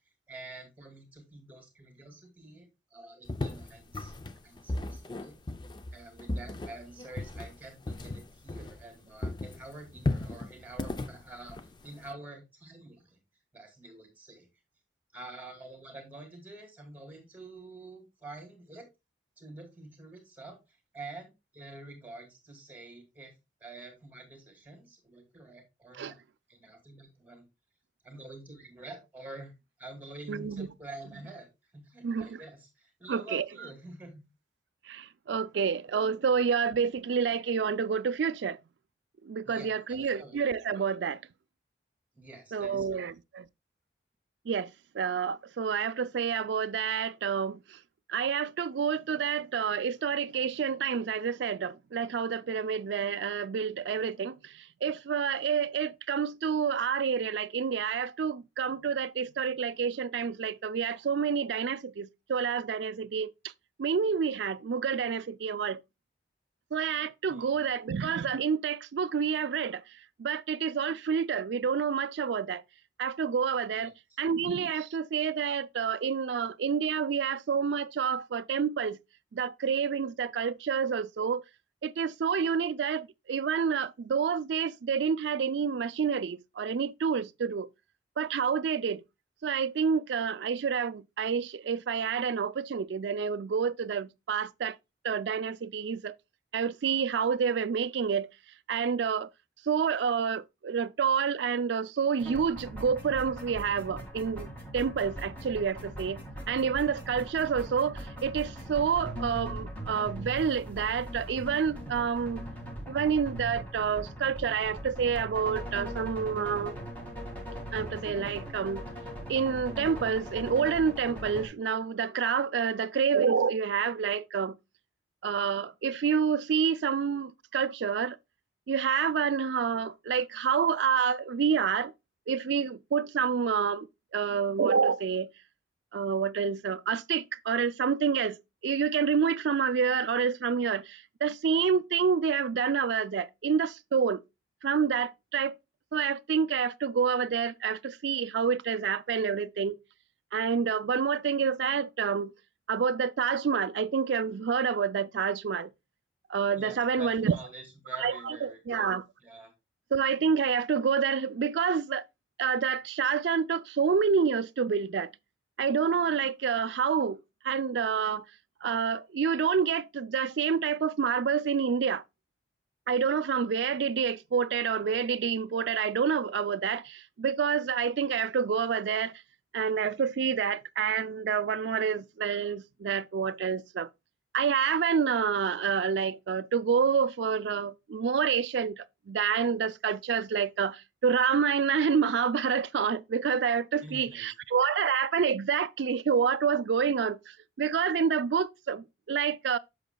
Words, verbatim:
And for me to feed those curiosity, uh, in ten minutes answers to it. And with that answers, I can't begin it here and but in our year or in our uh, in our timeline, as they would say. Uh, what I'm going to do is I'm going to find it to the future itself, and in regards to say if if my decisions were correct or not. And after that one, I'm going to regret or I'm going to Mhm. plan ahead. I guess. How about Okay. you? Okay. Oh, so you're basically like you want to go to future because Yes, you're that is curious, correct. curious about that. Yes, that is So correct. yes. Uh, so I have to say about that. Um, I have to go to that uh, historic Asian times, as I said, uh, like how the pyramid were uh, built, everything. If uh, it, it comes to our area, like India, I have to come to that historic, like Asian times. Like uh, we had so many dynasties, Cholas dynasty, mainly we had Mughal dynasty, all. So I had to go Mm. that because uh, in textbook we have read, but it is all filtered. We don't know much about that. I have to go over there, Yes. and mainly I have to say that uh, in uh, India we have so much of uh, temples, the cravings, the cultures also. It is so unique that even uh, those days they didn't had any machineries or any tools to do, but how they did. So I think uh, I should have. I sh- if I had an opportunity, then I would go to the past that uh, dynasties. I would see how they were making it, and uh, so uh, tall and uh, so huge gopurams we have uh, in temples. Actually, we have to say, and even the sculptures also. It is so um, uh, well that even um, even in that uh, sculpture, I have to say about uh, some. Uh, I have to say like um, in temples, in olden temples, now the craft, uh, the cravings you have like. Um, uh, if you see some sculpture you have an uh, like how uh, we are if we put some um, uh, what to say uh, what else uh, a stick or else something else you, you can remove it from here or else from here the same thing they have done over there in the stone from that type so I think I have to go over there I have to see how it has happened everything and uh, one more thing is that um, about the Taj Mahal. I think you've heard about the Taj Mahal, uh, the Yes, seven Taj wonders. Mahal is I very, think, very yeah. cool. Yeah. So I think I have to go there because uh, that Shah Jahan took so many years to build that. I don't know like uh, how and uh, uh, you don't get the same type of marbles in India. I don't know from where did he export it or where did he import it. I don't know about that because I think I have to go over there and I have to see that. And uh, one more is, is that what else? Uh, I have an uh, uh, like uh, to go for uh, more ancient than the sculptures like uh, to Ramayana and Mahabharata all, because I have to see Mm-hmm. what had happened exactly, what was going on. Because in the books, like uh,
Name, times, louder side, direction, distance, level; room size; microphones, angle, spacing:
voice 1, 0.3-4.1 4.4-5.4 5.9-13.2 13.5-14.5 15.1-18.9 19.4-20.6 20.9-23.3 23.6-26.2 26.5-27.4 28.0-29.5 29.8-31.5 31.7-34.2 39.4-40.4 42.1-43.1 67.3-67.7 73.7-74.2 156.5-158.9 159.2-159.5 193.8-194.3, right 2 dB, 10° right, 2.2 m, -47 dB
sound 1, 3.3-9.0 9.2-12.1, left 2 dB, 25° left, 0.4 m, -36 dB
voice 2, 30.3-30.7 32.0-32.4 33.1-33.4 34.9-38.6 39.2-41.2 42.5-43.5 44.5-44.7 44.9-47.6 48.1-54.5 54.8-63.3 63.8-65.8 66.7-69.8 70.2-72.6 73.0-79.0 79.3-81.4 81.8-87.7 88.2-89.0 89.4-94.8 95.0-96.1 96.5-98.3 98.7-99.3 99.7-104.5 104.7-106.2 106.5-112.4 112.9-116.8 117.7-118.8 119.3-124.6 125.2-128.2 128.7-131.9 132.3-135.3 135.9-138.4 138.6-144.2 144.6-145.5 145.9-149.8 150.3-152.3 152.7-155.7 156.3-157.4 158.0-159.0 159.9-162.0 162.4-165.1 165.6-168.2 168.6-172.0 172.9-179.1 179.5-183.9 184.3-199.6, right 6 dB, 75° right, 0.4 m, -28 dB
sound 2, 102.2-121.5, equal, 10° left, 1.9 m, -40 dB
7.9 x 6.5 x 2.2 m
head